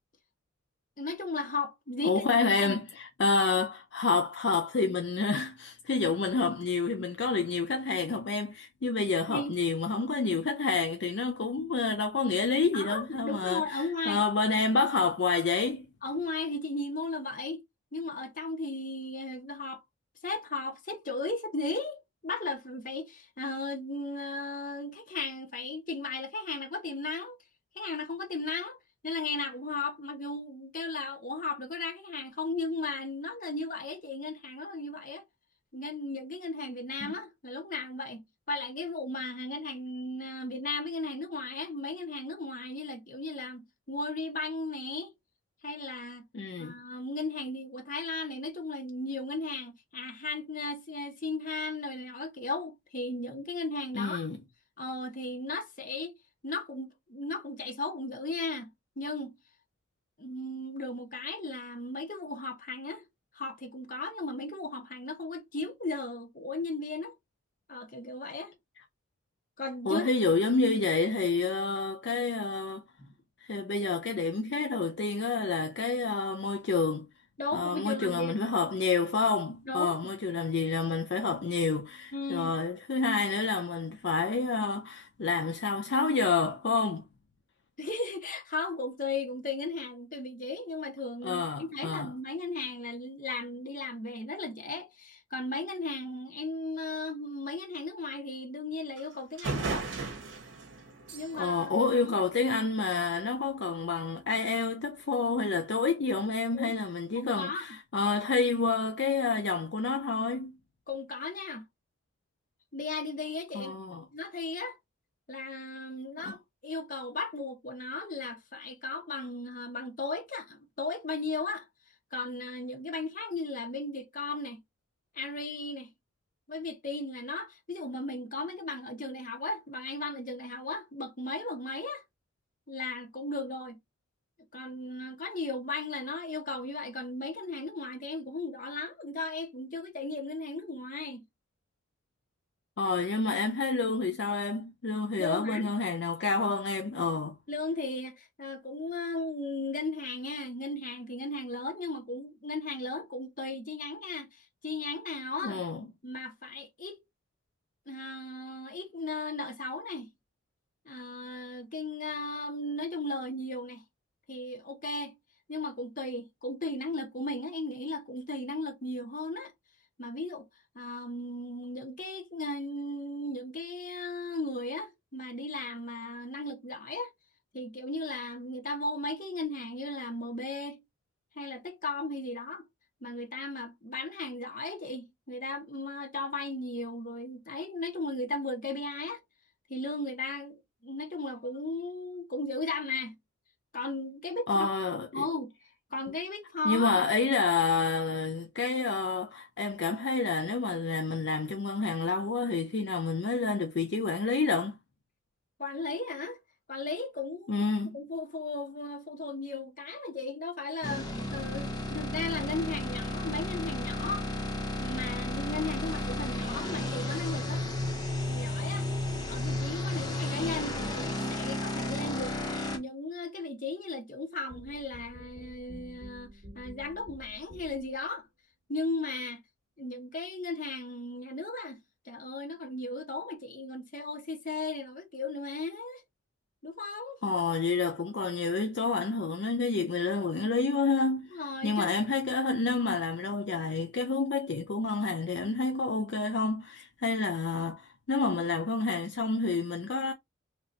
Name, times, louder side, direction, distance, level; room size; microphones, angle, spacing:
voice 1, 1.0-2.2 2.6-2.8 9.3-9.5 12.7-14.2 16.0-17.6 17.9-19.8 20.2-27.4 27.7-28.8 29.0-35.2 35.7-45.1 45.6-46.2 46.6-54.3 54.8-56.1 56.4-59.3 60.2-63.0 63.3-67.1 67.7-68.5 69.6-70.1 73.0-73.1 77.4-78.3 79.7-79.9 82.1-82.5 87.8-99.9 101.1-101.7 102.0-102.2 106.5-106.8 107.1-107.6 110.9-111.7 112.7-113.7 114.1-114.8 115.3-121.7 122.1-124.6 125.1-125.9 126.5-132.0 132.7-133.8 134.5-141.2 145.2-145.7 147.5-155.6 156.0-157.0 157.9-160.1 160.8-163.8 164.3-165.1 165.5-169.5 170.0-170.5 170.7-177.1 177.5-180.8 181.4-182.6 183.0-189.2 189.7-193.2 193.7-194.7 195.1-195.5 195.9-196.9 205.6-206.4 206.7-207.6 207.9-214.3 214.8-217.7 218.3-218.9 219.2-222.4 222.7-226.3 226.5-228.3 228.7-229.4 229.8-231.8 232.0-236.0 236.6-237.2 241.3-241.9, left 3 dB, 40° left, 1.0 m, -36 dB
voice 2, 2.0-15.9 37.0-37.1 46.3-46.8 53.9-54.4 69.8-72.8 73.4-77.1 77.5-87.0 91.2-92.1 101.3-110.5 113.5-114.0 116.2-116.3 142.8-147.4 155.4-155.8 194.5-195.2 196.6-204.7 207.5-208.0 237.2-250.1, left 4 dB, 60° left, 0.4 m, -29 dB
sound 1, 99.0-99.1 99.4-102.8, right 3 dB, 70° right, 0.9 m, -37 dB
sound 2, 210.8-222.8, left 1 dB, 20° left, 0.7 m, -33 dB
sound 3, 224.5-228.0, equal, 40° right, 1.3 m, -49 dB
2.9 x 2.4 x 4.0 m
head